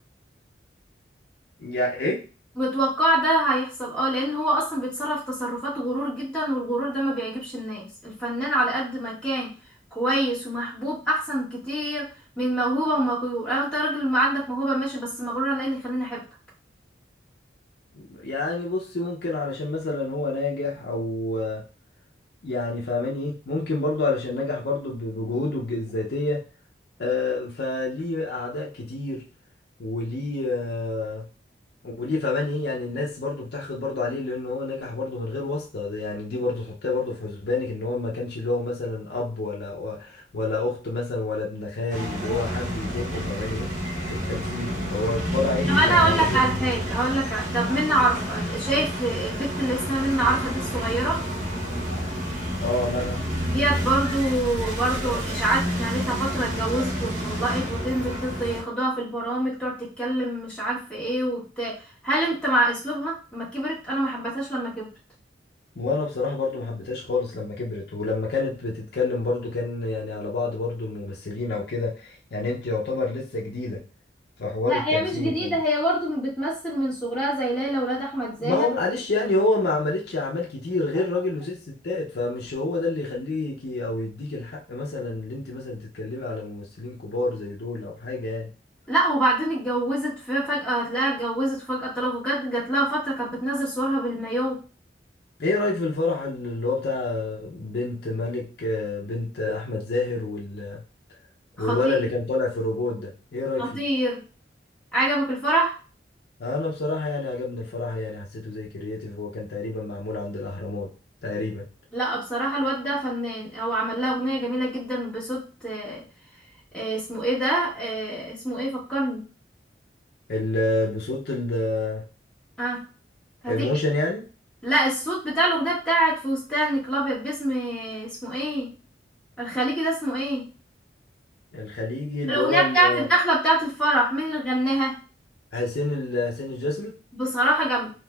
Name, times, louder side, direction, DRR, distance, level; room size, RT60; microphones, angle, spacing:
voice 1, 1.6-2.2 17.9-21.6 22.4-26.4 27.0-29.2 29.8-31.3 31.8-43.7 44.1-46.4 52.6-53.3 65.8-73.8 74.4-75.6 78.4-88.5 95.4-100.8 101.6-103.8 106.4-110.9 111.2-111.7 120.3-122.0 123.5-124.3 131.5-133.1 135.5-137.0, left 2 dB, 65° left, -2 dB, 0.5 m, -28 dB
voice 2, 2.6-9.5 9.9-12.1 12.4-16.2 45.7-51.2 53.4-61.7 62.0-64.9 74.7-78.7 88.9-94.6 101.6-102.0 103.6-104.2 104.9-105.8 111.9-115.4 115.6-116.0 116.7-119.2 122.6-122.8 123.4-123.7 124.6-128.7 129.4-130.4 132.3-134.9 137.1-137.9, right 1 dB, 5° left, -7 dB, 1.5 m, -25 dB
sound 1, 41.9-58.6, equal, 45° right, 0.8 m, -29 dB
3.8 x 2.6 x 2.3 m, 0.36 s
head